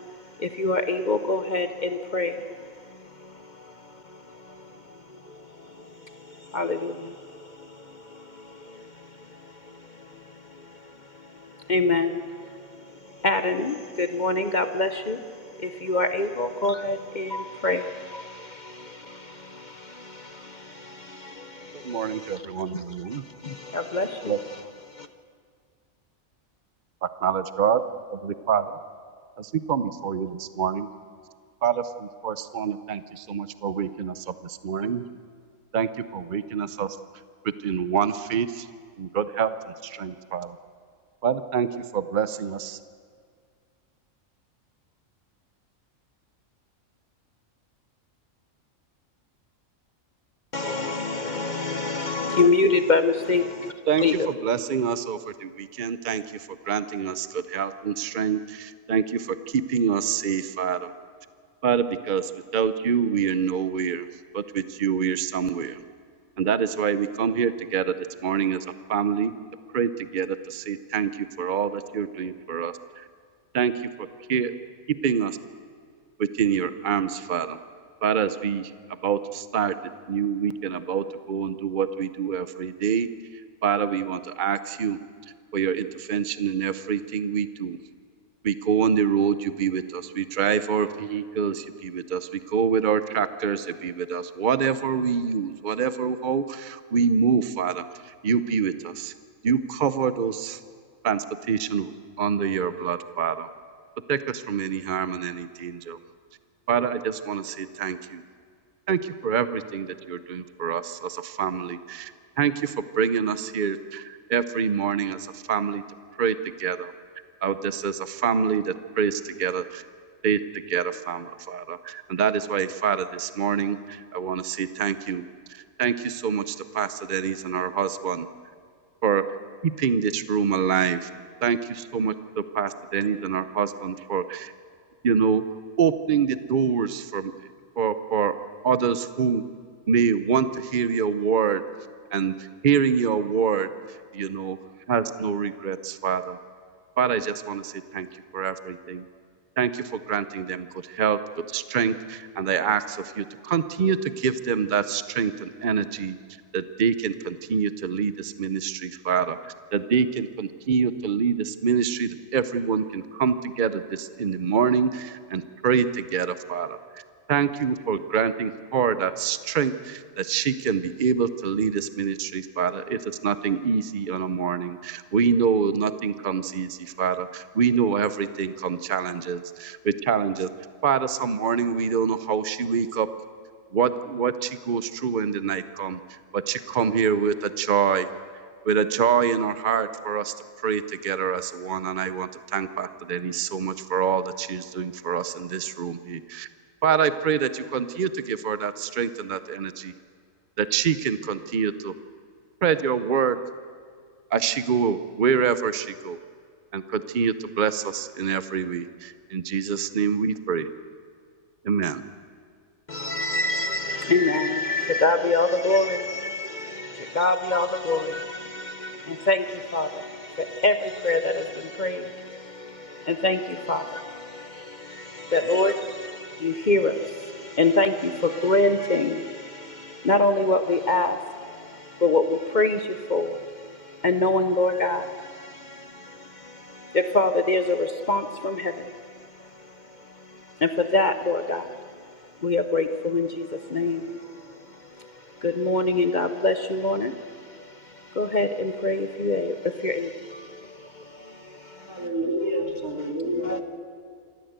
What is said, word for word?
If you are able, go ahead and pray. Hallelujah. Amen. Adam, good morning. God bless you. If you are able, go ahead and pray. Good morning to everyone. God bless you. Acknowledge God, Heavenly Father, as we come before you this morning. Father, we first want to thank you so much for waking us up this morning. Thank you for waking us up within one faith, in good health and strength, Father. Father, thank you for blessing us. You muted by mistake. Thank you for blessing us over the weekend. Thank you for granting us good health and strength. Thank you for keeping us safe, Father. Father, because without you, we are nowhere, but with you, we are somewhere. And that is why we come here together this morning as a family to pray together to say thank you for all that you're doing for us. Thank you for care, keeping us within your arms, Father. Father, as we about to start this new week and about to go and do what we do every day, Father, we want to ask you for your intervention in everything we do. We go on the road, you be with us. We drive our vehicles, you be with us. We go with our tractors, you be with us. Whatever we use, whatever how we move, Father, you be with us. You cover those transportation under your blood, Father. Protect us from any harm and any danger. Father, I just want to say thank you. Thank you for everything that you're doing for us as a family. Thank you for bringing us here every morning as a family to pray together. Out this as a family that prays together, faith together, family, Father. And that is why, Father, this morning, I want to say thank you. Thank you so much to Pastor Denise and her husband for keeping this room alive. Thank you so much to Pastor Denise and her husband for, you know, opening the doors for, for, for others who may want to hear your word. And hearing your word, you know, has no regrets, Father. Father, I just want to say thank you for everything. Thank you for granting them good health, good strength, and I ask of you to continue to give them that strength and energy that they can continue to lead this ministry, Father, that they can continue to lead this ministry, that everyone can come together this in the morning and pray together, Father. Thank you for granting her that strength that she can be able to lead this ministry, Father. It is nothing easy on a morning. We know nothing comes easy, Father. We know everything comes challenges with challenges. Father, some morning we don't know how she wake up, what, what she goes through when the night comes, but she come here with a joy, with a joy in her heart for us to pray together as one. And I want to thank Pastor Denise so much for all that she is doing for us in this room here. Father, I pray that you continue to give her that strength and that energy, that she can continue to spread your word as she go, wherever she go, and continue to bless us in every way. In Jesus' name we pray. Amen. Amen. To God be all the glory. To God be all the glory. And thank you, Father, for every prayer that has been prayed. And thank you, Father, that, Lord, you hear us, and thank you for granting not only what we ask, but what we praise you for, and knowing, Lord God, that, Father, there's a response from heaven. And for that, Lord God, we are grateful in Jesus' name. Good morning, and God bless you, Lorna. Go ahead and pray if you are, if you're able. Hallelujah. Hallelujah.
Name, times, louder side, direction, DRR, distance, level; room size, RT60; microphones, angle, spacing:
voice 1, 0.0-22.4 22.7-22.8 23.1-24.6 24.9-25.1 50.5-54.3 212.9-252.1 253.0-253.1 253.4-253.6, left 2 dB, 40° left, 9 dB, 0.8 m, -26 dB
voice 2, 21.7-23.2 24.2-24.4 27.2-27.8 28.1-28.8 29.4-30.9 31.6-35.0 35.7-37.0 37.4-38.7 39.0-39.5 39.8-40.6 41.2-41.7 41.9-42.8 52.4-52.7 53.9-60.9 61.6-64.1 64.3-65.8 66.4-67.9 68.2-69.3 69.7-73.0 73.5-74.6 75.0-75.4 76.2-77.6 78.0-78.7 79.0-79.8 80.1-83.1 83.6-85.0 85.5-87.8 88.4-99.1 99.4-100.6 101.0-101.9 102.2-103.5 104.1-106.0 106.7-108.2 108.9-115.8 116.2-116.9 117.4-119.8 120.2-125.2 125.5-128.3 129.0-129.2 129.6-131.1 131.4-134.5 135.0-135.4 135.8-137.3 137.8-138.3 138.6-139.4 139.9-141.6 142.1-143.7 144.1-144.6 144.9-146.4 147.0-148.1 148.3-149.1 149.6-151.2 151.5-156.2 156.5-167.0 167.3-180.5 180.8-183.1 183.7-188.1 188.6-190.3 190.6-196.5 196.8-199.9 200.6-201.9 202.6-203.4 204.3-206.2 206.7-210.7 211.6-212.0, right 7 dB, 45° right, 13 dB, 0.7 m, -26 dB
voice 3, 251.8-253.5, equal, 80° right, 1 dB, 3.5 m, -28 dB
27.5 x 13.5 x 8.0 m, 2.1 s
omnidirectional pair, 1.4 m